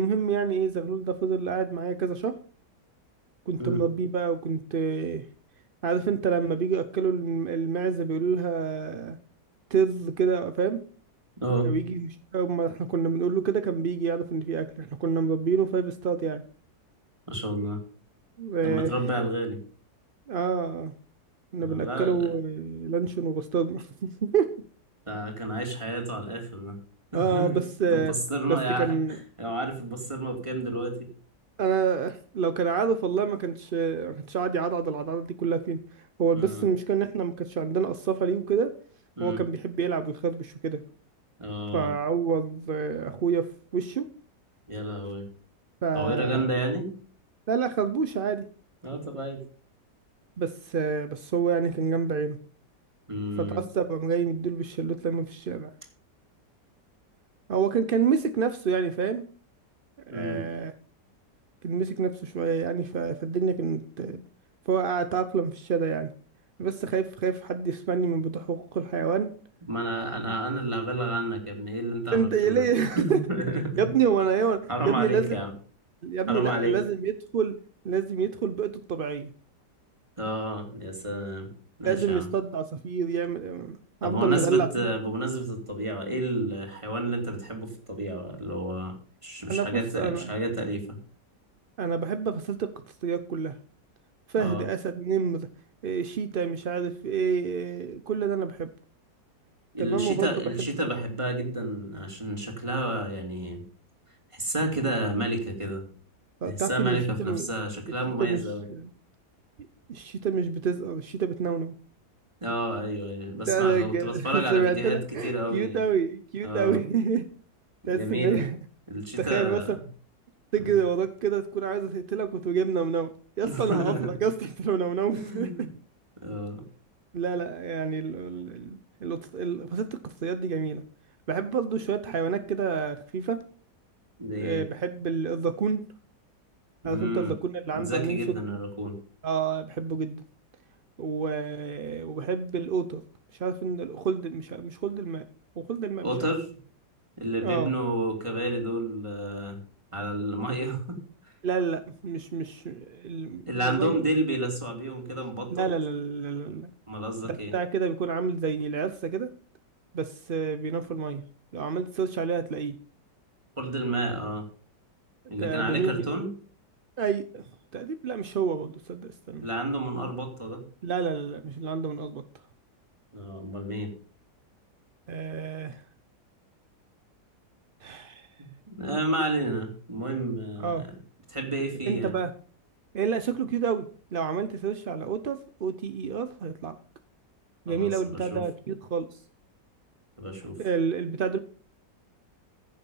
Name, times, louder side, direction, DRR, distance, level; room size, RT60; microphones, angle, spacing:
voice 1, 0.0-2.4 3.5-5.3 5.8-9.2 9.7-10.8 11.6-16.4 18.4-18.9 20.3-20.9 21.5-24.6 27.1-28.1 28.5-29.2 31.6-35.8 36.2-38.7 39.2-40.8 41.7-44.1 45.8-46.4 47.5-48.4 50.4-52.4 53.4-55.7 57.5-59.2 60.1-60.7 61.6-64.2 64.7-66.1 66.6-69.3 72.1-73.2 73.8-75.4 76.0-77.5 77.8-79.3 81.8-84.9 89.5-90.3 91.8-92.7 93.0-93.6 94.3-95.5 95.8-98.7 99.8-100.3 100.6-100.7 106.4-107.5 108.2-108.4 108.7-108.9 109.9-111.8 113.5-117.3 117.9-118.6 119.2-119.8 120.5-123.1 123.4-125.7 127.1-130.8 131.3-133.4 134.3-135.8 136.8-138.6 139.2-140.2 141.0-143.0 143.4-145.2 145.6-146.3 147.4-147.7 151.4-154.0 155.5-156.7 157.2-159.3 159.9-161.2 161.5-162.7 165.3-166.1 167.0-167.4 167.7-169.5 170.8-172.2 175.1-175.8 177.8-178.3 180.6-180.8 181.8-182.3 182.9-186.8 187.7-189.1 190.6-191.4, right 6 dB, 50° right, 10 dB, 0.6 m, -28 dB
voice 2, 11.4-11.8 17.3-17.8 18.6-19.6 21.6-22.3 25.1-26.8 27.1-28.9 29.4-31.1 36.3-36.7 39.2-39.4 41.4-41.9 44.7-45.3 45.9-46.9 48.8-49.4 53.1-53.6 60.1-60.4 69.7-72.6 72.9-73.9 74.7-75.5 76.3-76.8 80.2-81.5 81.8-82.3 84.0-88.9 89.2-90.8 94.4-94.6 99.7-103.6 104.3-105.9 106.4-108.7 112.4-115.8 116.4-116.8 117.9-118.4 118.9-119.7 120.6-120.8 123.4-124.1 125.1-125.7 126.2-126.6 134.2-134.6 136.8-137.3 137.7-138.9 146.0-146.5 147.2-149.6 149.9-151.0 153.5-155.7 156.9-157.5 163.6-164.4 165.3-166.3 169.4-170.6 173.1-173.9 178.4-180.9 181.3-182.2 187.7-187.9 188.2-188.4 190.2-190.6, right 1 dB, 15° right, 3 dB, 2.8 m, -30 dB
15.5 x 7.0 x 5.4 m, 0.41 s
omnidirectional pair, 1.8 m